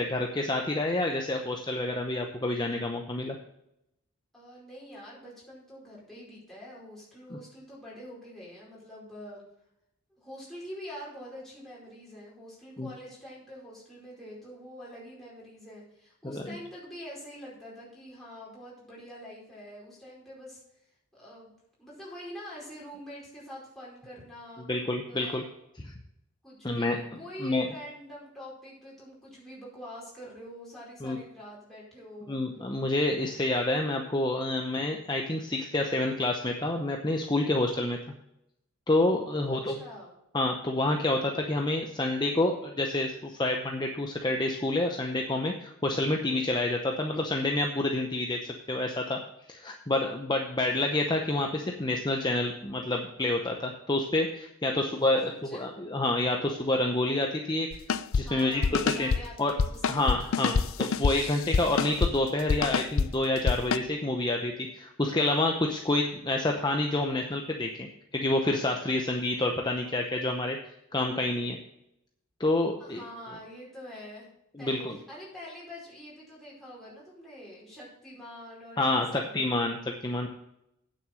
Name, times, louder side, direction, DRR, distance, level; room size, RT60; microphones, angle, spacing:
voice 1, 0.0-3.4 7.3-7.4 12.8-12.9 16.2-16.5 24.7-25.4 26.6-27.0 27.4-27.7 31.0-31.2 32.3-38.0 38.9-39.8 40.3-48.4 48.7-49.2 49.5-57.7 58.2-58.6 59.0-59.1 59.4-59.5 59.9-67.9 68.1-70.6 70.9-71.6 72.4-73.0 74.5-75.0 78.8-80.3, left 2 dB, 20° left, 2 dB, 0.7 m, -28 dB
voice 2, 4.3-9.4 10.2-20.6 21.1-21.5 21.8-24.7 25.1-25.4 26.4-32.4 39.3-40.1 54.7-55.6 56.6-56.7 58.2-60.5 72.8-74.3 74.6-79.6, equal, ahead, -7 dB, 4.9 m, -45 dB
sound 1, 57.7-58.2 58.6-59.2 59.6-62.1 62.5-63.1 63.5-63.8, left 5 dB, 65° left, 0.4 m, -25 dB
9.3 x 7.1 x 6.3 m, 0.79 s
head